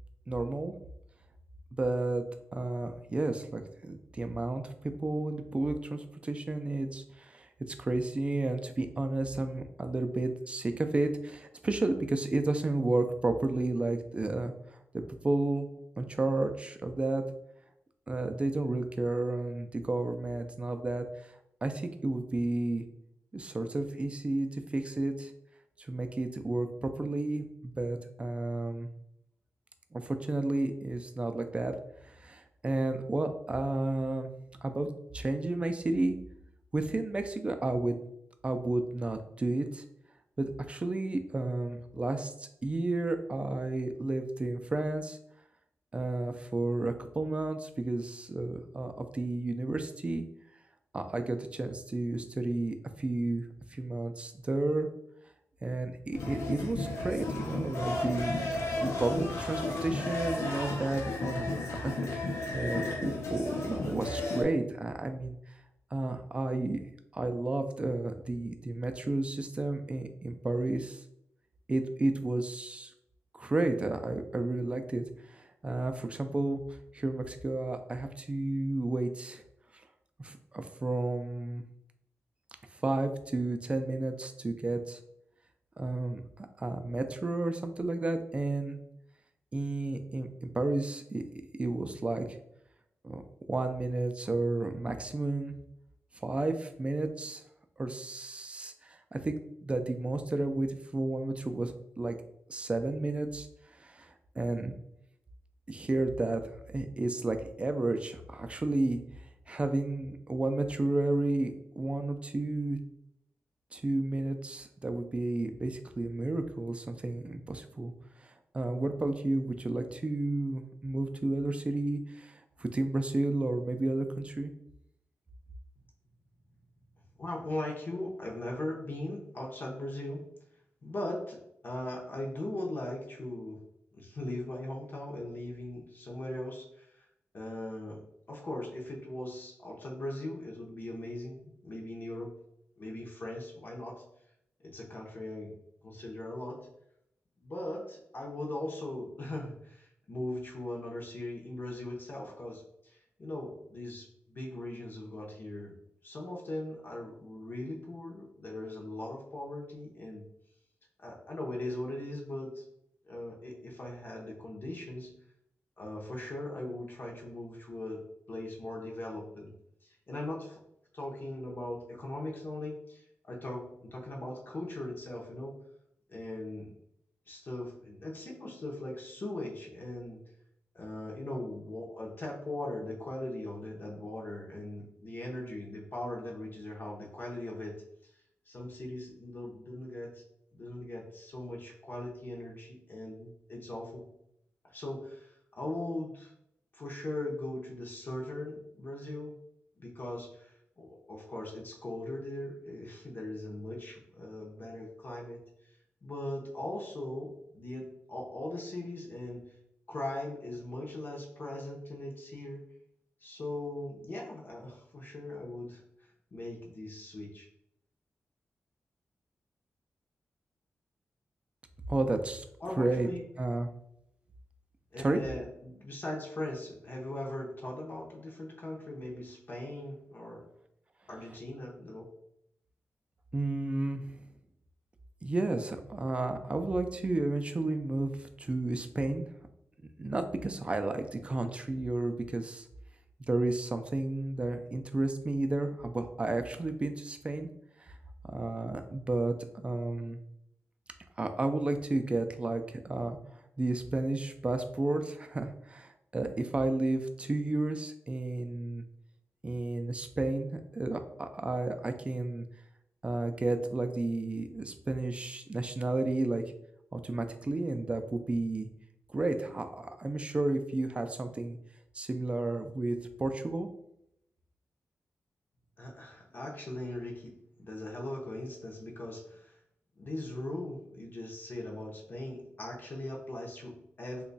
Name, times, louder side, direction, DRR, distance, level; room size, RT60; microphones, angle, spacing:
voice 1, 0.3-0.7 1.8-2.2 2.5-7.5 7.8-14.5 14.9-15.7 16.0-17.2 18.1-21.3 21.6-22.8 23.3-25.3 25.8-28.9 29.9-31.8 32.0-34.3 34.6-34.9 35.1-36.2 36.7-38.0 38.4-39.8 40.4-45.2 45.9-50.2 50.9-53.4 53.7-54.9 55.6-65.4 65.9-66.8 67.1-71.0 71.7-72.9 73.3-76.6 76.9-79.4 80.2-81.6 82.7-85.0 85.8-88.8 89.5-92.4 93.0-93.2 93.5-95.5 96.2-97.4 97.8-102.2 102.5-103.5 103.7-104.8 105.7-106.4 106.7-109.0 109.5-112.8 113.7-117.9 118.2-124.5 221.9-222.4 222.8-223.1 223.4-223.7 225.0-225.2 233.3-234.0 235.2-239.3 240.0-242.7 243.3-247.5 247.8-248.0 248.3-250.2 251.2-253.2 253.6-258.8 259.4-262.5 263.0-266.4 266.9-268.7 269.1-271.6 271.9-273.7, right 2 dB, 25° right, 7 dB, 0.3 m, -32 dB
sound 1, 56.1-64.4, left 2 dB, 90° left, 0.6 m, -33 dB
voice 2, 127.2-130.2 130.8-133.6 133.9-137.0 137.3-138.0 138.3-142.3 142.8-144.0 144.6-145.6 145.8-146.6 147.4-155.8 156.0-160.2 161.0-162.6 163.0-165.1 165.8-168.0 168.3-169.5 169.8-170.6 170.9-175.5 176.1-176.7 177.3-180.2 180.7-187.7 188.5-190.2 190.5-194.0 194.6-196.3 196.7-199.4 199.8-209.4 209.9-212.6 213.2-215.8 216.3-217.5 222.6-223.2 224.9-230.5 231.1-232.1 275.8-277.3 277.6-279.6 280.0-284.2, left 1 dB, 45° left, -1 dB, 0.6 m, -40 dB
2.9 x 2.2 x 3.9 m, 0.77 s
wide cardioid pair, 135°, 5 cm